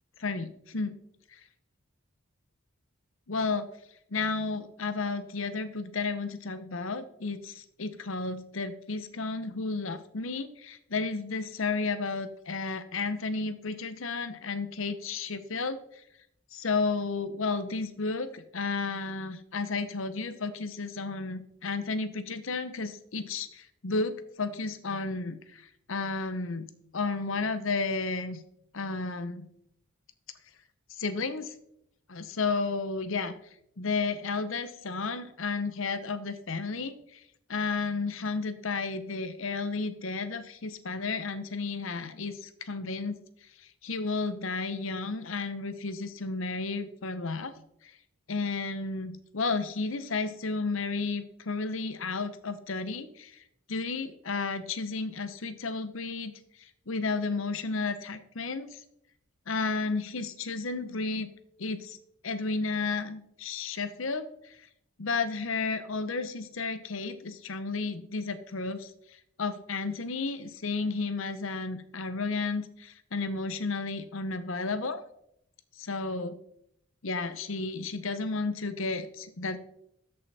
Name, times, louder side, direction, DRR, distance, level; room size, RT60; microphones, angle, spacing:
voice 1, 0.2-1.0 1.3-1.4 3.3-3.7 4.1-15.8 16.5-26.7 26.9-28.4 28.7-29.5 31.0-31.5 32.1-33.3 33.8-37.2 37.5-43.2 43.6-47.5 47.8-47.9 48.3-53.4 53.7-56.3 56.9-58.8 59.5-61.3 61.6-62.0 62.2-64.6 65.0-68.9 69.4-75.0 75.8-76.4 77.0-79.6, left 4 dB, 75° left, 11 dB, 0.9 m, -32 dB
13.5 x 5.7 x 4.2 m, 0.73 s
head